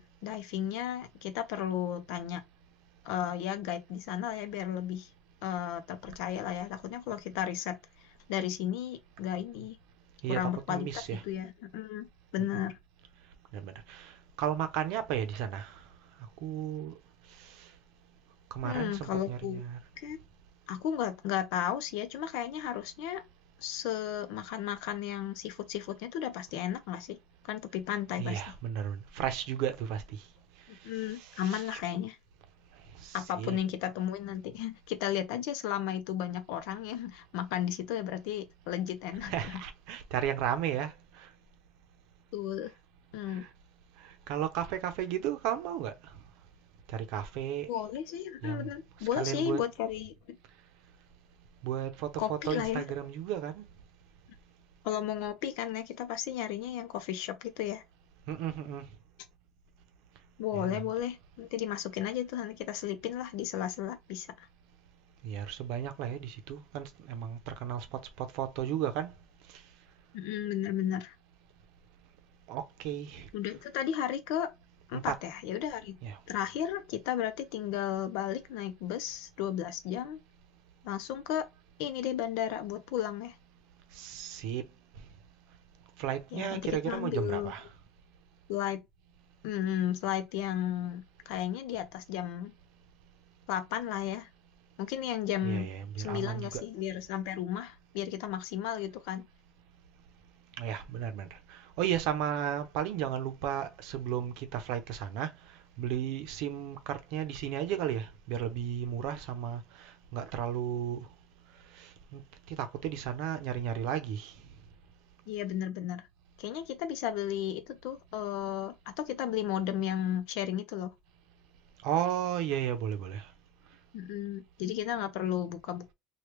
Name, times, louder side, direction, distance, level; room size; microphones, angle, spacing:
voice 1, 0.0-2.4 3.0-5.1 5.4-7.8 8.3-9.8 10.3-12.7 18.6-19.6 20.0-20.2 20.7-23.2 23.6-27.2 27.5-28.4 30.7-32.2 33.1-39.6 42.3-42.7 43.1-43.4 47.7-50.4 52.2-52.8 54.8-57.8 60.4-64.5 70.1-71.1 73.3-74.5 74.9-76.0 76.3-80.2 80.8-81.5 81.8-83.3 86.3-87.5 88.5-88.8 89.4-92.5 93.5-94.3 94.8-95.7 96.0-99.3 115.3-116.1 116.4-120.9 123.9-125.9, left 11 dB, 80° left, 0.6 m, -34 dB
voice 2, 10.2-11.2 12.4-12.6 13.5-14.1 14.4-15.8 16.4-16.9 18.5-19.8 28.2-30.0 31.2-31.8 33.0-33.6 39.2-40.9 43.3-43.5 44.3-45.9 46.9-47.7 48.4-48.7 49.2-49.6 51.6-53.6 58.3-58.8 60.5-60.8 65.2-67.9 68.2-69.1 72.5-73.3 74.9-75.2 76.0-76.2 84.0-84.6 86.0-87.7 95.4-96.6 100.6-105.3 105.8-111.1 111.8-112.2 112.5-114.3 121.8-123.3, right 10 dB, 70° right, 0.6 m, -34 dB
3.1 x 2.3 x 3.2 m
cardioid pair, 165°, 0 cm